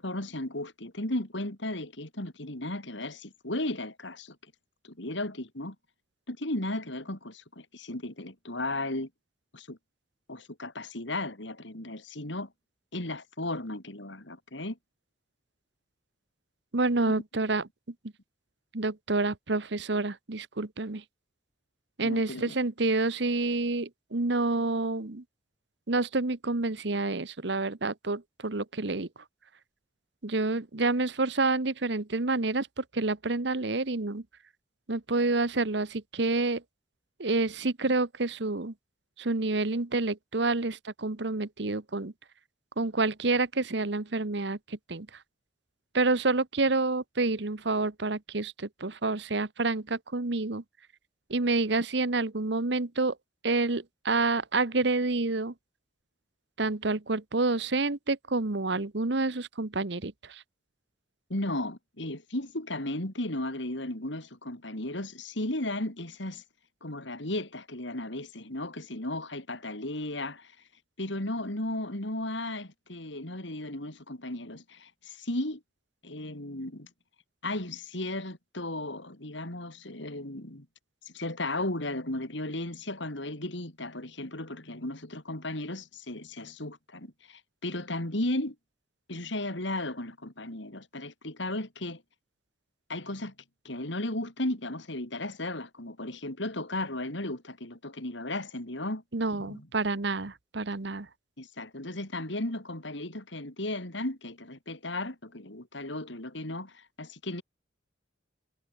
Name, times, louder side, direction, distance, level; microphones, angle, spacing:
voice 1, 0.0-4.4 4.8-5.8 6.3-9.1 9.5-9.8 10.3-12.5 12.9-14.8 22.0-22.5 61.3-66.4 66.8-70.5 71.0-75.6 76.0-76.9 77.4-80.7 81.1-88.6 89.1-92.0 92.9-93.3 93.6-99.0 99.4-99.7 101.4-107.4, left 1 dB, 65° left, 3.7 m, -35 dB
voice 2, 16.7-17.7 18.7-21.0 22.0-25.2 25.9-29.1 30.2-34.2 34.9-36.6 37.2-38.7 39.2-42.1 42.8-45.1 45.9-50.6 51.3-53.2 53.4-55.5 56.6-60.4 99.1-101.1, right 3 dB, 60° right, 1.1 m, -28 dB
head